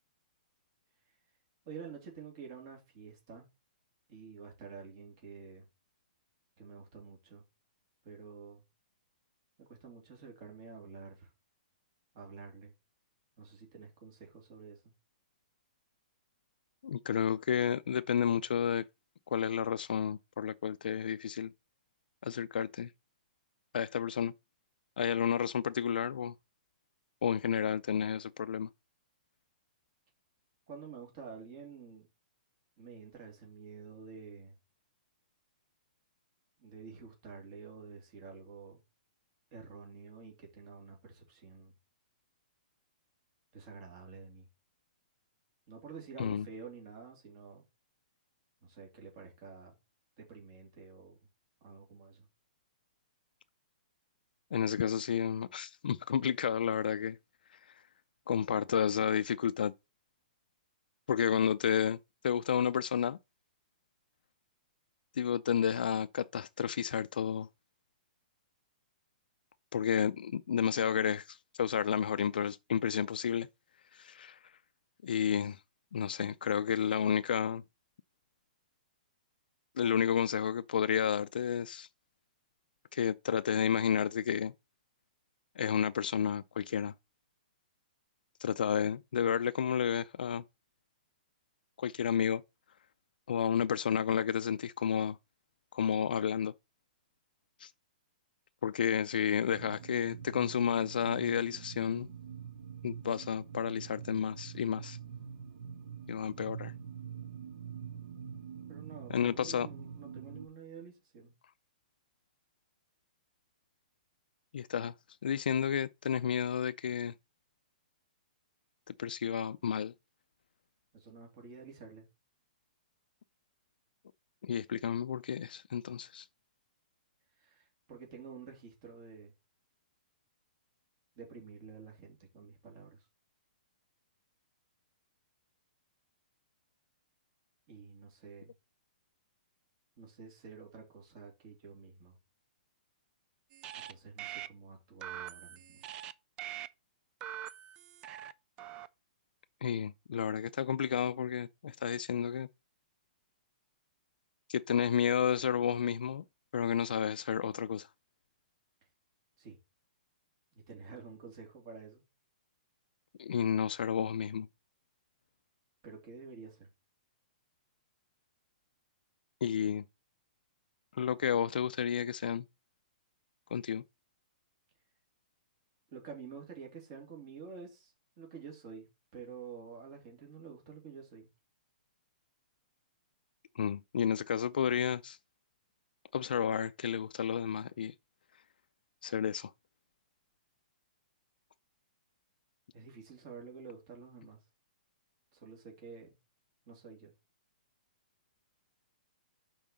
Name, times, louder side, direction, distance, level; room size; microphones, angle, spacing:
voice 1, 1.6-3.5 4.1-5.7 6.6-7.4 8.0-8.6 9.6-11.3 12.1-12.7 13.4-14.9 30.7-32.1 32.8-34.5 36.6-38.8 39.5-41.7 43.5-44.5 45.7-47.6 48.6-49.8 50.2-51.2 51.6-52.3 108.7-111.4 120.9-122.1 127.4-129.3 131.1-133.1 137.7-138.5 140.0-142.2 143.9-145.8 159.4-159.6 160.5-162.0 165.8-166.7 175.9-178.9 179.1-181.3 192.7-194.4 195.3-196.2 196.7-197.1, right 5 dB, 35° right, 3.2 m, -49 dB
voice 2, 16.8-18.9 19.3-21.5 22.2-22.9 23.7-24.3 25.0-26.3 27.2-28.7 46.2-46.4 54.5-57.2 58.3-59.7 61.1-62.0 62.2-63.2 65.1-67.5 69.7-73.5 73.9-74.4 75.0-75.6 75.9-77.6 79.8-81.9 82.9-84.5 85.6-86.9 88.4-90.4 91.8-92.4 93.3-95.2 95.7-96.5 97.6-97.7 98.6-102.1 102.8-105.0 106.1-106.7 109.1-109.7 114.5-114.9 115.2-117.1 118.9-119.9 124.4-126.3 149.6-152.5 154.5-156.2 156.5-157.9 163.2-164.5 169.4-169.8 170.9-172.5 173.5-173.8 183.6-185.2 186.1-187.9 189.0-189.5, left 8 dB, 85° left, 0.4 m, -31 dB
sound 1, 99.5-110.5, right 7 dB, 60° right, 1.1 m, -45 dB
sound 2, 143.5-143.9 144.2-144.5 145.0-146.1 146.4-146.7 147.2-148.3 148.6-148.9, right 11 dB, 20° right, 0.4 m, -43 dB
5.6 x 4.7 x 6.2 m
hypercardioid pair, 170°, 5 cm